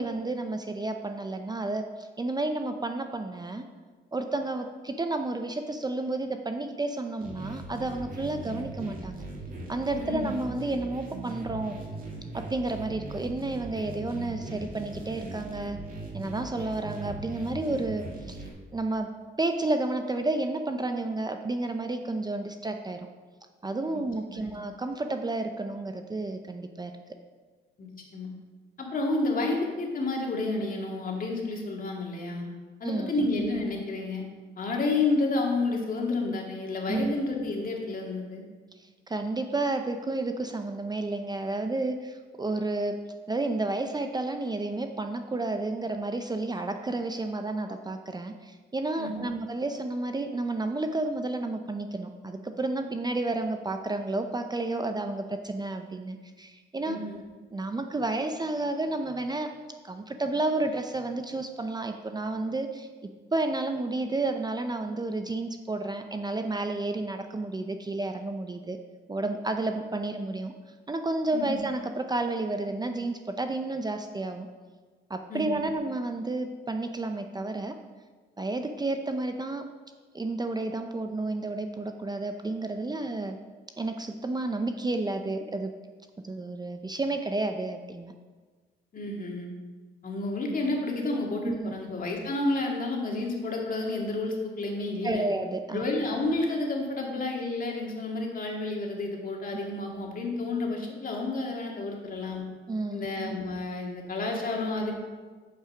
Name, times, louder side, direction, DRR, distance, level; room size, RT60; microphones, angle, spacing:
voice 1, 0.0-3.6 4.1-9.2 9.7-11.8 12.3-15.8 16.1-18.4 18.7-19.1 19.4-23.1 23.6-26.9 32.8-33.3 36.9-37.1 38.8-57.0 57.5-59.5 59.8-62.9 63.3-68.8 69.1-70.5 70.9-74.5 75.1-77.8 78.4-79.7 80.1-83.4 83.8-85.7 86.2-88.1 91.4-91.8 95.0-95.9 102.7-103.1, right 2 dB, 20° right, 6 dB, 0.6 m, -31 dB
sound 1, 7.2-18.5, right 2 dB, 45° right, 2.1 m, -40 dB
voice 2, 10.0-10.4 23.9-24.5 27.8-28.3 28.8-32.4 32.8-34.2 34.6-38.4 49.0-49.4 56.9-57.2 71.3-71.6 75.3-75.7 88.9-89.5 90.0-95.2 95.7-102.4 102.9-104.9, left 2 dB, 45° left, -1 dB, 2.2 m, -30 dB
8.4 x 5.6 x 5.9 m, 1.4 s
cardioid pair, 90°, 20 cm